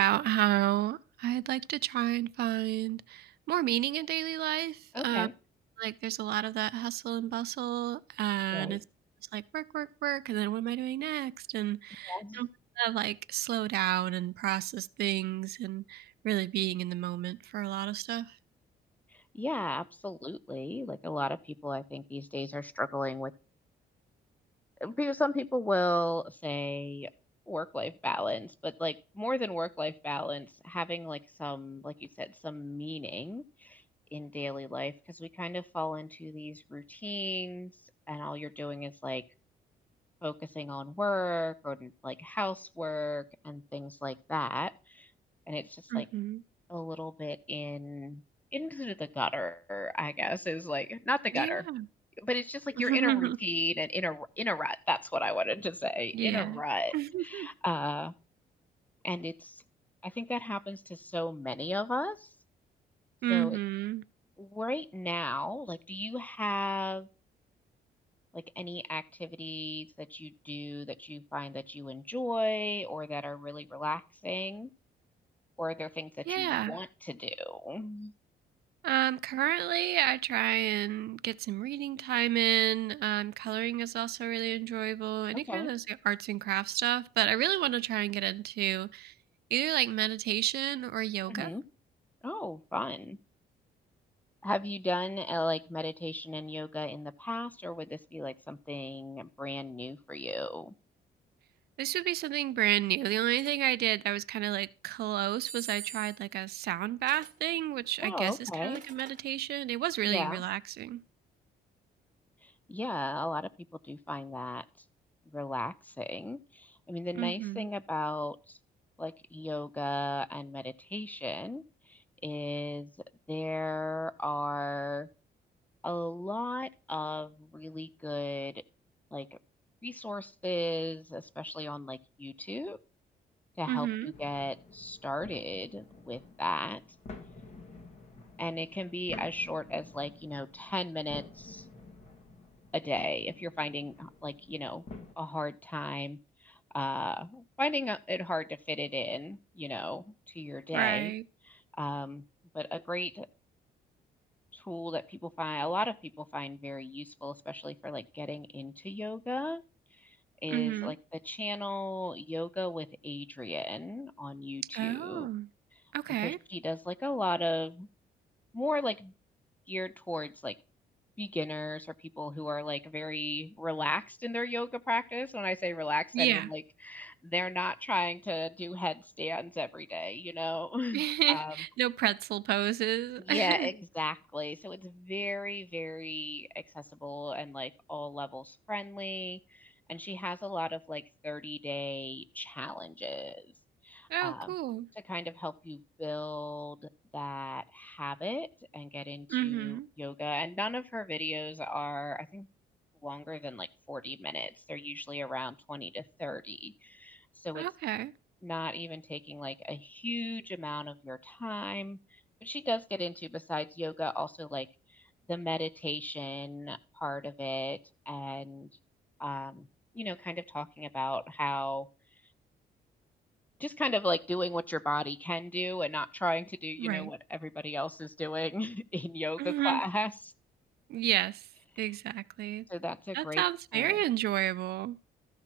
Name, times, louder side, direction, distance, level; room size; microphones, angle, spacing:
voice 1, 0.0-5.3 5.8-8.8 9.3-12.5 12.8-18.4 45.9-46.4 51.3-51.9 52.8-53.4 56.1-56.6 56.9-57.5 63.2-64.0 76.3-76.8 78.8-89.1 89.5-91.5 101.8-111.0 117.1-117.7 133.7-134.1 150.7-151.2 160.5-160.9 164.7-165.5 165.9-166.4 176.1-176.5 180.9-183.7 194.1-194.9 199.3-199.9 207.5-208.1 226.8-227.1 229.4-229.8 230.9-231.5 231.8-232.6 233.1-235.0, right 14 dB, 70° right, 0.4 m, -31 dB
voice 2, 4.9-5.3 8.5-8.8 12.1-12.4 19.1-23.3 24.8-27.1 27.5-33.8 34.1-37.7 38.1-39.2 40.2-45.1 45.5-46.1 46.7-48.2 48.5-51.7 52.2-56.9 57.2-58.1 59.0-59.6 60.0-62.3 63.3-63.6 64.4-67.1 68.3-74.7 75.6-78.1 85.5-85.7 91.3-91.6 92.2-93.2 94.4-100.7 108.0-108.8 110.0-110.4 112.4-113.5 113.8-114.6 115.3-118.6 119.0-121.6 121.9-122.9 123.3-125.1 125.8-128.5 129.1-129.4 129.8-132.8 133.6-136.8 138.4-141.7 142.7-144.8 145.2-151.1 151.5-152.2 152.5-153.3 154.5-159.6 160.0-160.2 160.4-165.3 166.2-167.9 168.5-169.1 169.7-170.6 171.2-181.0 181.3-181.6 183.3-193.5 193.8-194.5 195.1-196.8 197.1-198.5 198.7-202.5 203.0-207.7 208.4-214.7 214.9-217.8 218.1-218.7 219.2-219.7 219.9-221.9 223.6-230.1 231.8-231.9 232.7-233.4 233.7-234.0, left 1 dB, 10° left, 0.4 m, -35 dB
sound 1, 103.3-103.6 105.4-106.3 107.1-107.4 107.9-109.2, right 10 dB, 50° right, 1.2 m, -45 dB
sound 2, 134.1-145.1, left 3 dB, 40° left, 1.6 m, -50 dB
13.0 x 5.8 x 4.5 m
cardioid pair, 130°, 17 cm